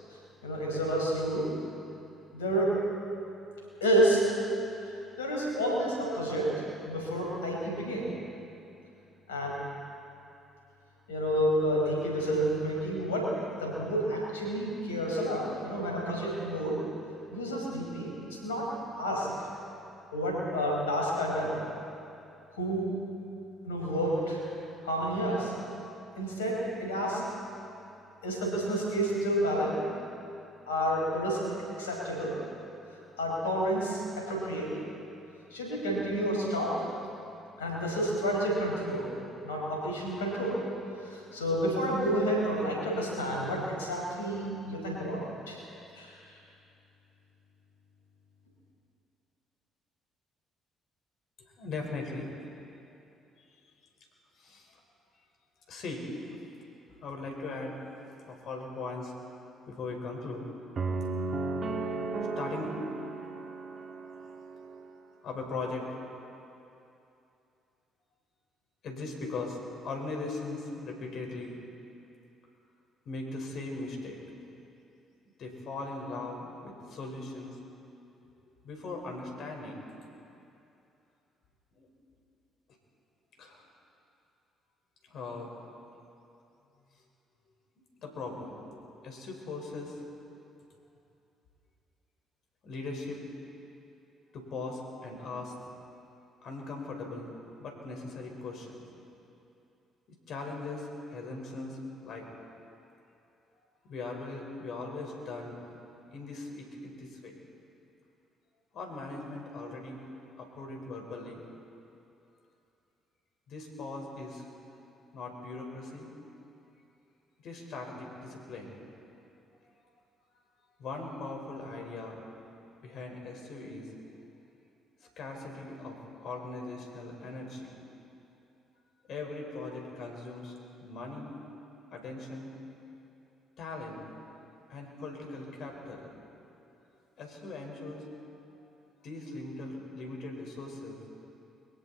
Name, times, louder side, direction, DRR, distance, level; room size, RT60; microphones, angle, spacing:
voice 1, 0.1-1.5 2.3-2.7 3.8-4.4 5.2-8.1 9.3-9.6 11.1-13.3 13.6-16.8 17.3-18.7 19.0-19.5 20.1-21.5 22.6-22.9 23.7-24.4 24.8-25.5 26.2-27.2 28.2-29.8 30.7-32.3 33.2-34.7 35.5-36.7 37.6-39.1 39.4-40.6 41.0-45.2 45.5-45.6 45.9-46.1, equal, 90° left, -2 dB, 5.4 m, -30 dB
voice 2, 51.6-52.3 54.4-54.8 55.7-56.4 57.0-57.8 58.2-59.1 59.7-60.4 61.6-61.7 62.4-62.8 65.2-65.9 68.8-71.6 73.0-74.2 75.4-77.6 78.6-79.8 81.7-81.9 83.4-83.6 85.1-85.5 88.0-90.2 92.6-93.2 94.3-95.5 96.4-97.3 97.6-98.8 100.3-102.3 103.8-105.7 106.1-107.4 108.7-110.0 110.4-111.4 113.5-114.5 115.1-116.1 117.4-118.7 120.8-122.2 122.8-123.9 125.2-127.8 129.1-131.3 131.9-132.5 133.6-134.1 134.7-136.2 137.2-138.0 139.0-141.0, left 3 dB, 60° left, 1 dB, 5.0 m, -39 dB
sound 1, 60.8-64.9, right 3 dB, 50° right, 1.7 m, -35 dB
29.5 x 22.5 x 4.3 m, 2.8 s
hypercardioid pair, 50°, 0 cm